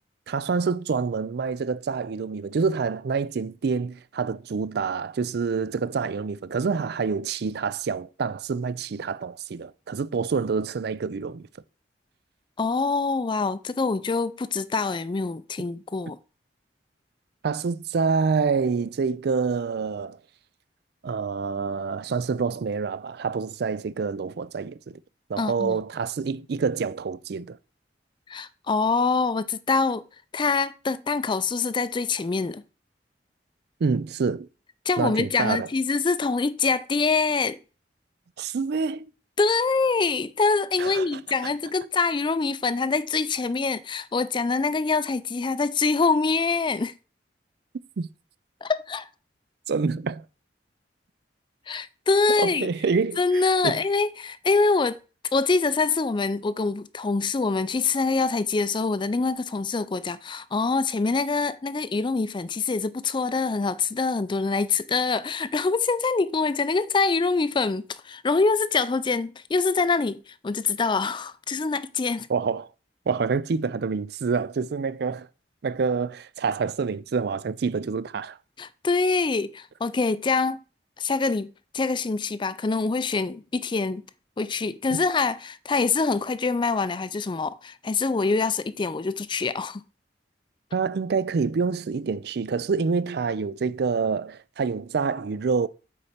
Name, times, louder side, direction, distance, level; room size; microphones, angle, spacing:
voice 1, 0.3-11.5 17.4-20.2 21.0-25.0 25.3-27.6 33.8-34.5 35.0-35.7 38.4-39.1 40.8-41.5 48.0-48.1 49.7-50.2 52.4-53.2 53.6-53.8 72.3-72.7 73.1-75.3 75.6-78.4 84.9-85.0 90.7-95.7, right 5 dB, 65° right, 0.4 m, -27 dB
voice 2, 12.6-16.2 25.4-25.8 28.3-30.0 30.3-32.6 34.9-37.6 39.4-46.9 48.6-49.1 51.7-52.7 53.2-55.0 55.3-72.3 78.6-80.6 81.0-84.0 84.4-89.8, left 4 dB, 25° left, 0.4 m, -25 dB
8.4 x 4.2 x 5.0 m
head